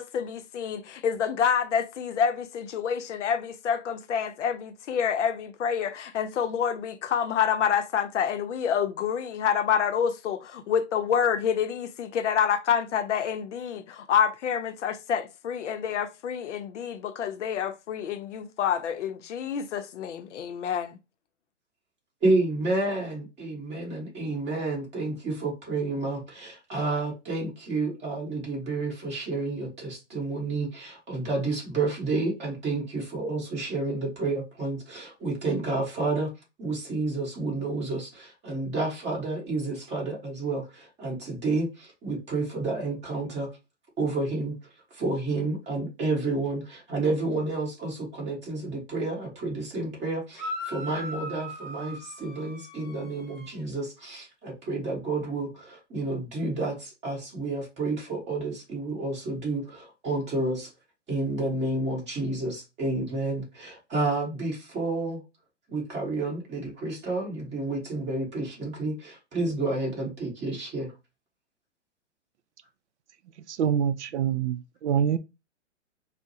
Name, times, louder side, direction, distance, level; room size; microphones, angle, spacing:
voice 1, 0.0-21.0, left 8 dB, 75° left, 0.6 m, -27 dB
voice 2, 22.2-36.3 36.6-43.5 44.0-44.5 44.9-60.7 61.1-65.2 65.7-70.9, right 2 dB, 20° right, 1.3 m, -30 dB
sound 1, 50.3-53.6, equal, ahead, 0.4 m, -39 dB
voice 3, 73.5-75.2, right 8 dB, 70° right, 0.5 m, -25 dB
4.6 x 2.1 x 2.7 m
hypercardioid pair, 140°, 36 cm